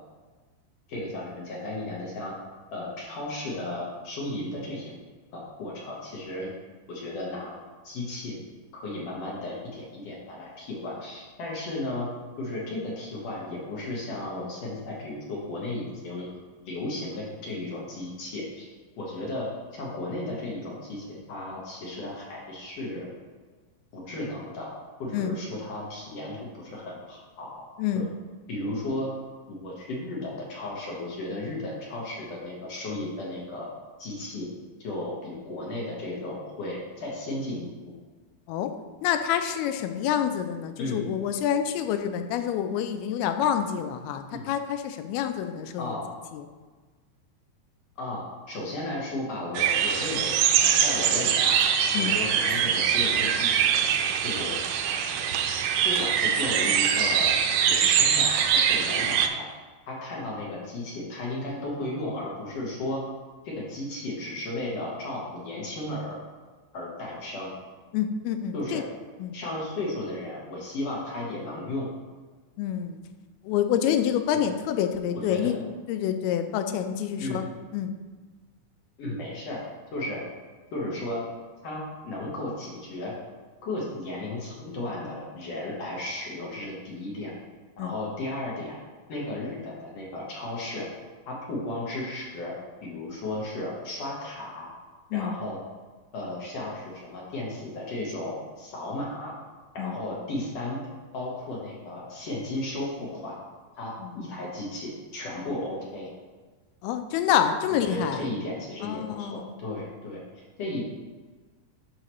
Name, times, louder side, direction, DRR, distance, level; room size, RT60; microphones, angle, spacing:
voice 1, 0.9-2.3 2.7-4.9 5.3-6.5 6.9-7.5 7.8-8.4 8.7-12.1 12.4-16.3 16.6-18.7 19.0-23.1 23.9-24.7 25.0-27.6 27.9-28.1 28.5-29.1 29.5-33.7 34.0-34.5 34.8-37.7 40.8-41.0 44.3-44.5 45.8-46.1 48.0-51.6 51.9-53.6 54.2-54.6 55.8-57.3 57.7-59.4 59.9-63.0 63.4-66.2 66.7-67.5 68.5-68.8 69.3-71.9 74.3-74.5 75.1-75.6 77.2-77.4 79.0-79.6 79.9-80.2 80.7-81.2 81.6-83.1 83.6-87.3 87.8-88.8 89.1-90.9 91.3-92.5 92.8-94.7 95.1-95.6 96.1-99.3 99.7-100.8 101.1-103.4 103.8-106.1 107.8-110.2 110.6-110.8, left 2 dB, 65° left, -4 dB, 1.6 m, -34 dB
voice 2, 27.8-28.1 38.5-38.7 39.0-45.9 46.3-46.5 51.9-52.2 67.9-68.8 69.2-69.3 72.6-73.0 73.4-77.4 77.7-77.9 87.8-88.0 95.1-95.4 99.8-100.0 104.0-104.2 106.8-108.3 108.8-109.5, left 9 dB, 85° left, 8 dB, 2.4 m, -27 dB
sound 1, 49.5-59.3, right 8 dB, 85° right, 2.0 m, -23 dB
11.0 x 4.8 x 3.1 m, 1.4 s
omnidirectional pair, 4.5 m